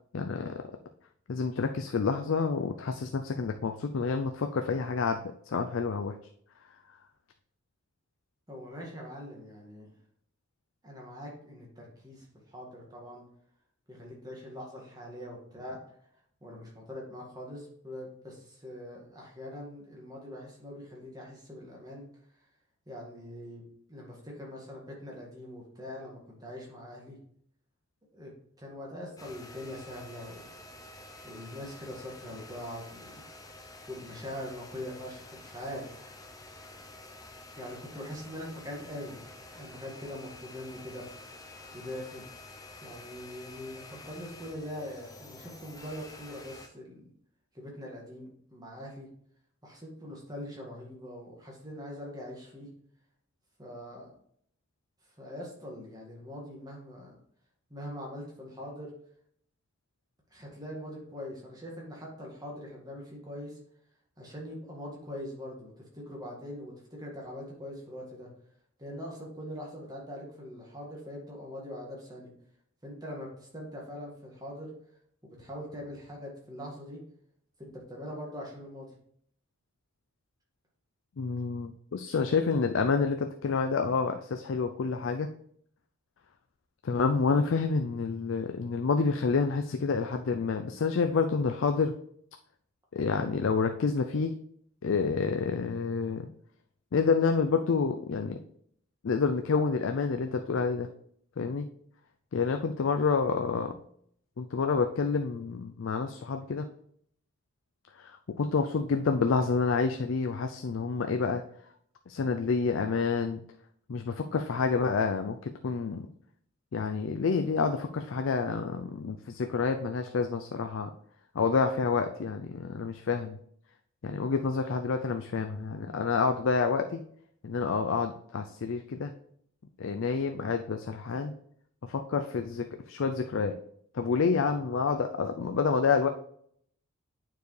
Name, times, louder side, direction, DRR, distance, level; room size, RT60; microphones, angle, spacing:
voice 1, 0.1-0.6 1.3-6.1 81.2-85.3 86.8-91.9 92.9-94.3 94.8-96.3 96.9-98.4 99.0-100.9 101.4-101.7 102.3-103.7 104.4-106.7 108.0-111.4 112.1-113.4 113.9-116.1 116.7-120.9 121.3-123.4 124.0-127.0 127.4-129.1 129.8-131.3 131.9-133.5 133.9-136.1, left 5 dB, 65° left, 6 dB, 0.4 m, -28 dB
voice 2, 8.5-9.9 10.8-13.2 13.9-15.8 16.4-22.1 22.9-23.6 23.9-27.2 28.1-28.3 28.6-30.5 31.2-33.2 33.9-35.9 37.5-39.3 39.5-41.0 41.7-42.2 42.8-47.0 47.5-49.1 49.6-52.7 53.6-54.1 55.2-57.1 57.7-58.9 60.3-63.6 64.2-68.3 68.8-72.3 72.8-74.7 75.2-77.0 77.6-78.9, left 1 dB, 15° right, -2 dB, 1.8 m, -42 dB
sound 1, 29.2-46.7, left 2 dB, 15° left, 0.6 m, -49 dB
9.2 x 4.6 x 3.2 m, 0.66 s
head